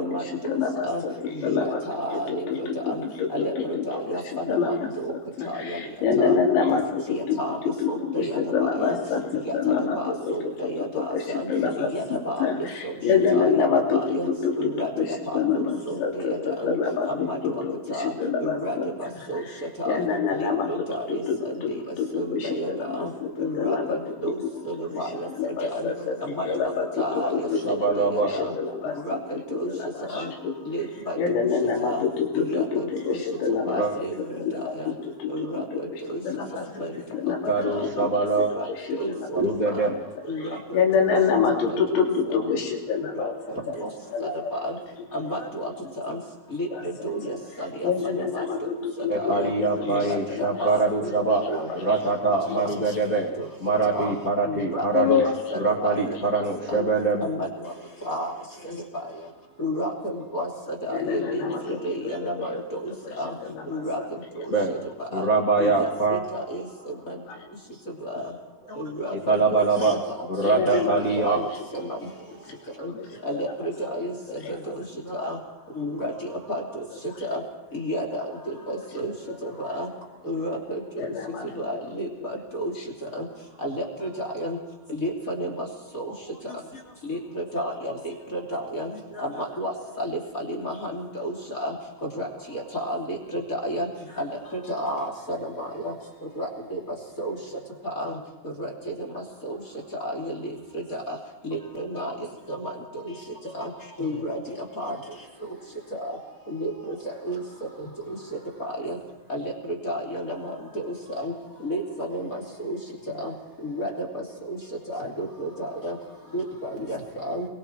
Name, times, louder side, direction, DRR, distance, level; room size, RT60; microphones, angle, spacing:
voice 1, 0.0-1.1 1.4-1.8 2.1-4.2 4.5-18.9 19.3-24.1 24.9-25.0 25.3-29.2 29.5-30.5 31.2-36.7 37.1-37.9 38.2-39.3 39.6-39.7 40.4-43.8 44.1-44.5 46.7-47.4 47.8-50.9 51.3-51.6 51.9-52.0 52.5-53.0 54.9-55.3 60.9-64.1 67.2-67.4 70.4-71.2 72.8-73.7 74.4-74.7 79.3-79.5 81.0-81.5 82.0-82.3 82.8-82.9, left 6 dB, 90° left, 0 dB, 6.1 m, -27 dB
voice 2, 1.3-3.0 3.3-5.1 5.4-5.8 6.2-6.4 7.1-7.6 7.9-9.0 9.4-11.5 11.8-12.9 13.3-14.3 14.6-14.9 15.3-16.8 17.1-17.4 17.9-18.1 18.4-19.4 19.8-20.0 20.3-21.2 21.7-21.8 22.1-23.1 23.4-24.4 24.6-25.3 25.6-25.9 26.3-26.5 27.0-28.5 29.0-29.2 29.6-29.7 30.1-30.3 30.7-31.5 31.8-32.0 32.3-33.2 33.5-34.1 34.8-34.9 35.3-36.2 36.8-36.9 37.6-38.1 38.6-38.7 39.0-39.4 39.7-39.9 40.3-40.8 41.3-41.4 42.3-42.4 43.1-43.3 43.8-43.9 44.2-44.8 45.1-45.7 46.0-46.2 46.5-48.4 49.1-49.5 49.8-50.2 50.6-51.1 51.5-51.7 53.4-53.5 53.9-54.1 54.4-56.0 56.7-56.9 57.2-57.5 58.0-58.3 58.7-58.8 59.6-60.5 60.8-61.5 61.8-62.6 62.8-63.3 63.7-64.0 65.1-65.3 65.6-66.6 67.1-67.2 68.0-68.3 68.8-70.3 70.7-70.8 71.2-71.4 71.7-72.0 72.8-72.9 73.2-74.1 74.5-74.7 75.1-75.4 75.8-76.1 76.5-76.6 77.2-77.4 77.7-79.1 79.4-79.9 80.3-80.8 81.6-82.7 83.1-83.3 83.6-84.1 84.3-84.6 84.9-85.7 85.9-86.1 86.4-86.5 87.0-87.9 88.3-88.9 89.2-89.7 90.0-91.3 91.6-91.7 92.0-92.3 92.7-93.9 94.2-94.3 94.7-95.9 96.4-96.8 97.2-97.4 98.0-98.2 98.6-99.6 100.0-100.3 100.7-101.2 101.4-102.1 102.5-102.8 103.0-103.1 103.6-103.7 104.0-104.4 104.8-105.0 105.9-106.2 106.5-106.9 107.3-107.4 108.1-108.2 108.6-109.0 109.3-109.5 109.8-110.5 110.8-111.3 111.6-112.8 113.2-113.3 113.6-114.6 114.9-116.0 116.3-117.5, equal, 25° left, 1 dB, 1.9 m, -31 dB
voice 3, 27.2-28.3 33.6-33.9 37.5-38.5 39.3-39.9 49.1-51.4 51.7-53.3 53.6-55.2 55.6-57.2 64.5-64.7 65.1-66.2 69.1-70.0 70.3-71.4, right 3 dB, 55° left, -2 dB, 0.9 m, -24 dB
26.5 x 22.5 x 4.6 m, 1.1 s
omnidirectional pair, 6.0 m